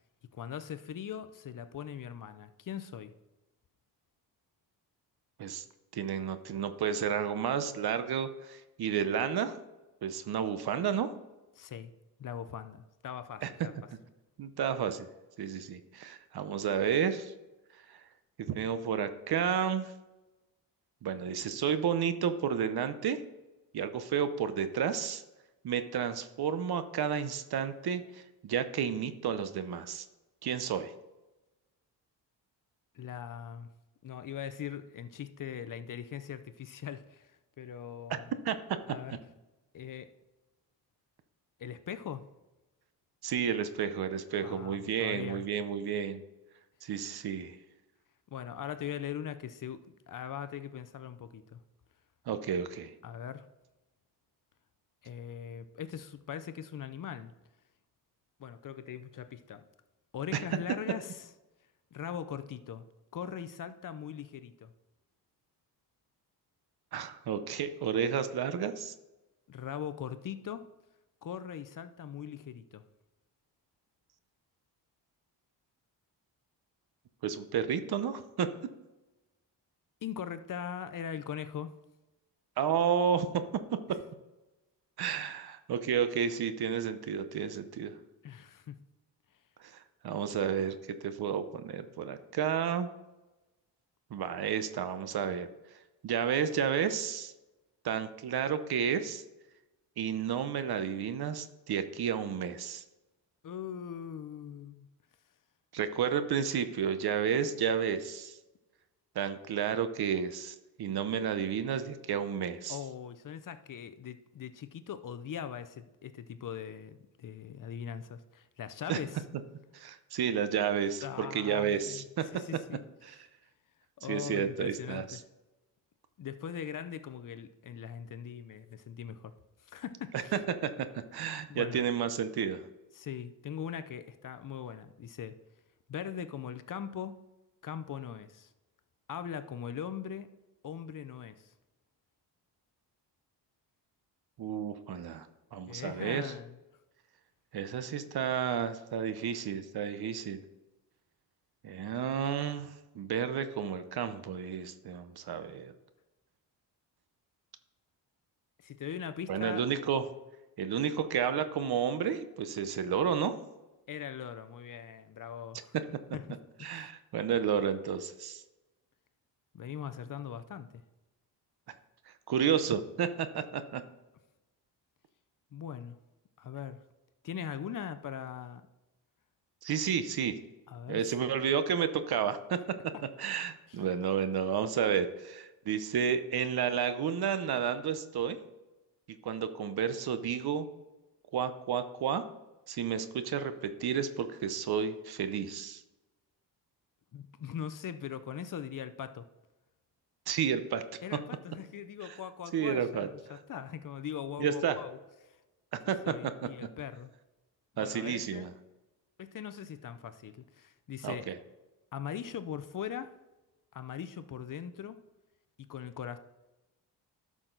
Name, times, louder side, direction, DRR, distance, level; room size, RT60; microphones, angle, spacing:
voice 1, 0.3-3.1 11.6-11.9 12.2-13.7 32.9-33.7 34.0-38.4 38.9-39.2 39.7-40.1 41.6-42.3 44.4-45.5 48.3-49.8 50.1-51.6 53.0-53.5 55.0-57.3 58.4-59.6 60.1-61.3 61.9-62.9 63.1-64.7 69.5-70.6 71.2-72.8 80.0-81.7 88.2-88.8 103.4-104.9 112.7-119.2 121.0-122.8 124.0-125.2 126.2-129.3 129.6-130.3 131.5-131.8 132.9-135.3 135.9-137.2 137.6-138.5 139.1-140.3 140.6-141.5 145.7-146.6 158.6-159.6 163.9-165.7 166.1-166.2 166.6-166.9 169.5-170.7 175.5-176.0 176.4-176.8 177.2-178.6 180.7-181.1 182.9-183.0 183.7-183.8 197.1-199.3 201.0-205.0 206.1-207.1 207.7-208.5 209.2-211.3 211.9-213.1 213.7-215.0 215.7-216.2, left 9 dB, 50° left, 12 dB, 0.7 m, -41 dB
voice 2, 5.9-9.6 10.0-11.1 13.4-13.5 14.4-15.1 15.4-17.3 17.9-18.0 18.4-19.9 21.0-23.2 23.7-25.2 25.6-30.0 30.4-30.9 38.4-38.6 43.2-46.2 46.8-47.6 52.3-52.9 66.9-68.9 77.2-78.5 82.6-83.4 85.0-88.0 89.6-90.8 91.0-92.9 94.1-95.5 96.0-97.3 97.8-99.2 100.0-102.8 105.7-108.4 109.1-112.8 118.9-119.0 119.7-122.2 123.0-123.2 124.1-125.2 130.6-132.6 144.4-146.3 147.5-150.4 151.6-155.7 159.3-160.0 160.6-163.3 166.6-168.4 172.3-173.8 179.6-180.3 180.9-182.6 183.2-188.4 189.2-190.7 191.3-192.2 192.7-195.8 200.3-200.8 202.5-203.4 204.4-204.8 205.7-206.1 207.8-208.5 211.0-211.4, right 8 dB, 60° right, 11 dB, 0.9 m, -31 dB
12.0 x 6.2 x 3.9 m, 1.0 s
cardioid pair, 100°, 42 cm